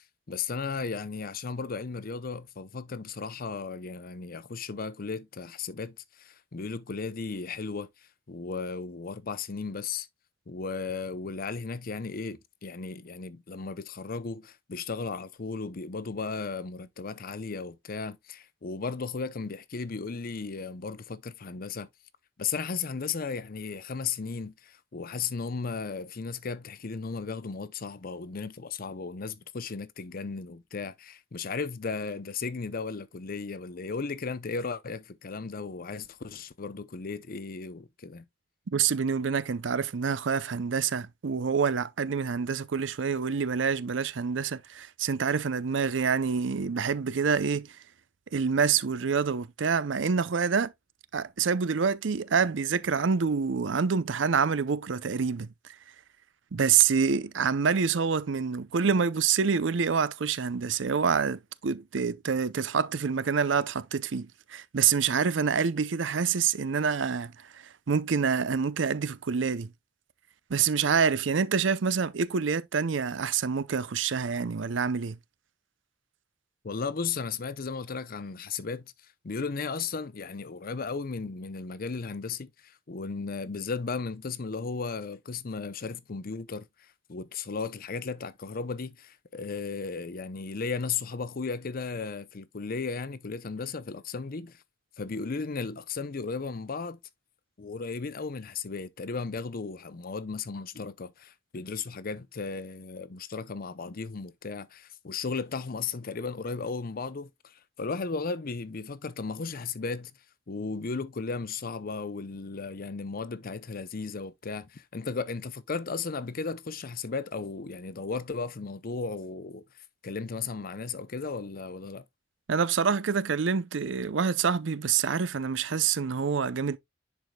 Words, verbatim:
بس انا يعني عشان انا برضو علم رياضه، فبفكر بصراحه يعني اخش بقى كليه حاسبات. بيقولوا الكليه دي حلوه و... واربع سنين بس. و... والعيال هناك يعني ايه، يعني يعني لما بيتخرجوا بيشتغلوا على طول وبيقبضوا بقى مرتبات عاليه وبتاع. وبرضو اخويا كان بيحكي لي، بيقول لي برضو فكر في هندسه. بس انا حاسس هندسه يعني خمس سنين. وحاسس ان هم في ناس كده بتحكي لي ان هم بياخدوا مواد صعبه والدنيا بتبقى صعبه والناس بتخش هناك تتجنن وبتاع. مش عارف ده ده سجن ده ولا كليه ولا ايه؟ يقول لي كده، انت ايه رايك في الكلام ده؟ وعايز تخش برضو كليه ايه وكده؟ بص، بيني وبينك انت عارف ان انا اخويا في هندسة، وهو اللي عقدني من هندسة كل شوية يقول لي بلاش بلاش هندسة. بس انت عارف انا دماغي يعني بحب كده ايه، الماس والرياضة وبتاع. مع ان اخويا ده ع- سايبه دلوقتي قاعد بيذاكر، عنده عنده امتحان عملي بكرة تقريبا. بس عمال يصوت منه، كل ما يبص لي يقول لي اوعى تخش هندسة، اوعى تك- ت- ت- تتحط في المكان اللي انا اتحطيت فيه. بس مش عارف، انا قلبي كده حاسس ان انا ممكن أ- ممكن أدي في الكلية دي. بس مش عارف يعني، انت شايف مثلا ايه كليات تانية احسن ممكن اخشها يعني، ولا اعمل ايه؟ والله بص، انا سمعت زي ما قلت لك عن حاسبات. بيقولوا ان هي اصلا يعني قريبه قوي من من المجال الهندسي. وان بالذات بقى من قسم اللي هو قسم مش عارف كمبيوتر واتصالات، الحاجات اللي هي بتاع الكهرباء دي. آه، يعني ليا ناس صحاب اخويا كده في الكليه، يعني كليه هندسه في الاقسام دي. فبيقولوا لي ان الاقسام دي قريبه من بعض وقريبين قوي من حاسبات. تقريبا بياخدوا مواد مثلا مشتركه، بيدرسوا حاجات آه، مشتركه مع بعضيهم وبتاع. والشغل بتاعهم اصلا تقريبا قريب قوي من بعضه. فالواحد والله بي- بيفكر طب ما اخش حاسبات. وبيقولوا الكليه مش صعبه وال يعني المواد بتاعتها لذيذه وبتاع. انت جا- انت فكرت اصلا قبل كده تخش حاسبات؟ او يعني دورت بقى في الموضوع واتكلمت مثلا مع ناس او كده ولا ولا لا؟ انا بصراحة كده كلمت واحد صاحبي، بس عارف انا مش حاسس ان هو جامد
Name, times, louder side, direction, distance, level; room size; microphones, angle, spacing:
voice 1, 0.3-10.1 10.5-21.9 22.4-38.2 76.6-78.9 79.2-94.6 95.0-97.0 97.6-110.1 110.5-119.6 120.0-122.0, left 4 dB, 50° left, 0.6 m, -35 dB
voice 2, 38.7-47.7 48.3-50.7 51.1-55.5 56.5-69.7 70.5-75.2 122.5-126.8, right 6 dB, 70° right, 0.6 m, -27 dB
10.5 x 4.7 x 2.2 m
head